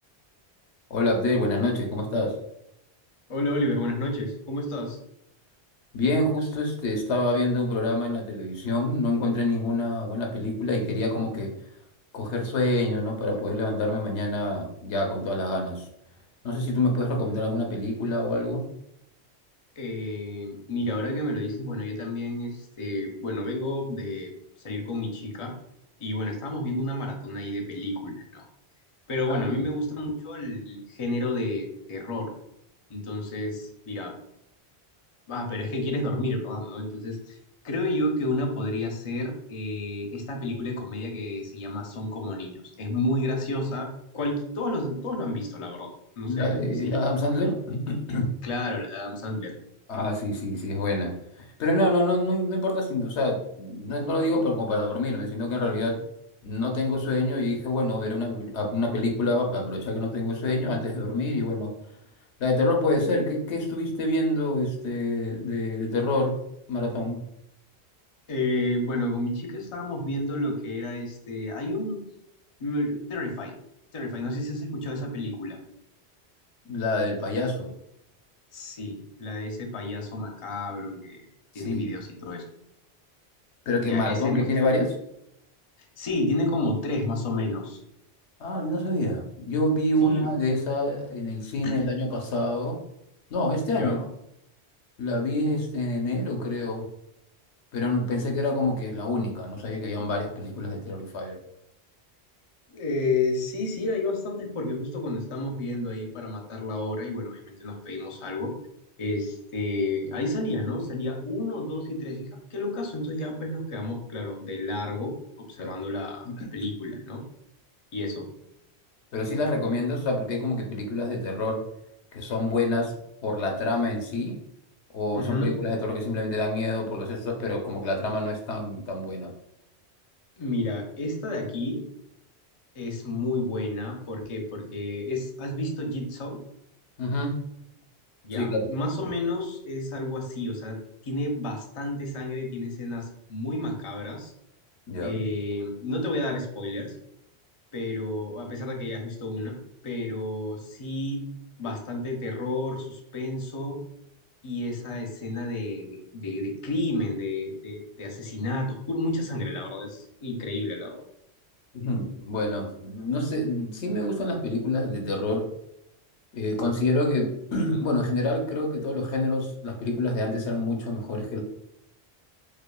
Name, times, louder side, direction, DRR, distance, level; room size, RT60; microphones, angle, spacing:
voice 1, 0.9-2.4 5.9-11.5 12.1-15.9 16.4-18.7 29.3-29.7 46.2-48.3 49.9-51.1 51.4-56.0 56.4-61.7 62.4-66.3 66.7-67.2 76.7-77.7 81.5-81.9 83.7-85.0 88.4-92.8 93.3-94.0 95.0-96.8 97.7-101.4 115.6-115.7 116.2-116.4 119.1-121.6 122.1-122.9 123.2-124.4 124.9-129.3 137.0-137.4 138.3-138.7 144.9-145.2 161.7-165.5 166.3-171.4, left 2 dB, 90° left, 2 dB, 1.0 m, -27 dB
voice 2, 3.3-5.0 19.8-24.3 24.6-25.5 26.0-28.5 29.1-32.3 32.9-34.1 35.3-37.4 37.6-43.9 44.1-45.9 46.2-46.5 48.4-49.5 68.3-72.0 72.6-73.5 73.9-75.6 78.5-81.3 81.5-82.4 83.9-84.8 86.0-87.8 90.0-90.5 91.6-91.9 93.7-94.1 102.7-108.5 109.0-115.1 115.5-117.2 117.9-118.3 125.1-125.6 130.4-131.8 132.8-136.4 138.2-144.3 145.0-146.9 147.7-149.6 149.8-151.3 151.6-153.8 154.4-161.0, left 2 dB, 35° left, 2 dB, 0.6 m, -31 dB
4.9 x 2.3 x 2.3 m, 0.79 s
omnidirectional pair, 1.1 m